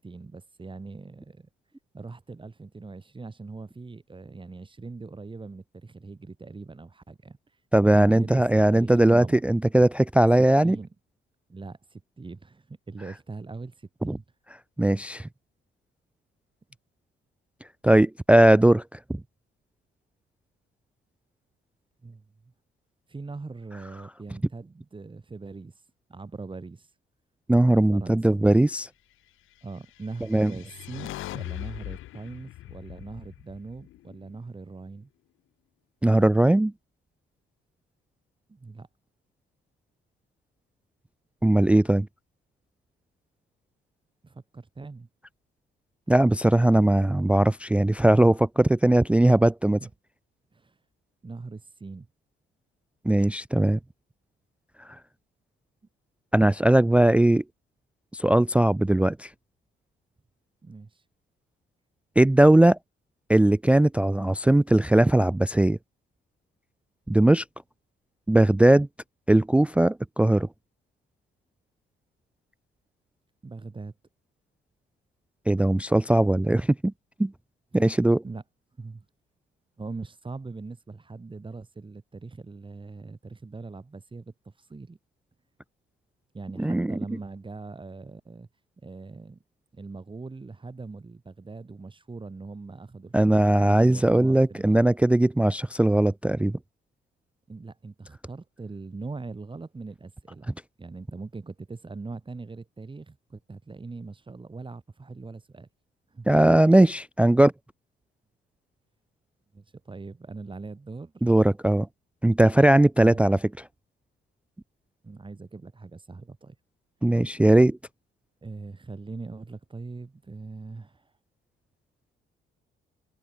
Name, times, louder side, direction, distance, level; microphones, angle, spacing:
voice 1, 0.0-1.5 1.9-7.4 7.8-9.4 10.6-10.9 11.5-14.2 22.0-22.2 23.1-25.8 26.1-26.9 27.9-28.4 29.6-35.1 38.5-38.9 44.2-45.1 49.8-49.9 50.5-50.7 51.2-52.1 60.6-61.0 73.4-73.9 77.7-77.9 78.2-78.4 78.8-79.0 79.8-85.0 86.3-88.5 88.8-89.4 89.7-94.8 97.5-105.7 106.1-106.3 106.7-106.8 109.5-111.3 113.0-113.2 115.0-116.6 118.4-121.1, right 3 dB, 25° right, 7.9 m, -41 dB
voice 2, 7.7-10.8 14.1-14.2 14.8-15.3 17.8-18.8 27.5-28.9 30.3-30.5 36.0-36.7 41.4-42.1 46.1-49.8 53.1-53.8 56.3-57.4 58.1-59.3 62.2-62.8 63.3-65.8 67.1-67.4 68.3-68.9 69.3-70.5 75.5-76.9 77.2-77.3 77.7-78.2 86.6-86.9 93.1-96.6 106.3-107.5 111.2-111.9 112.2-113.4 117.0-117.8, right 1 dB, 5° right, 0.3 m, -19 dB
sound 1, 30.0-34.3, left 15 dB, 85° left, 1.6 m, -40 dB
cardioid pair, 90°, 20 cm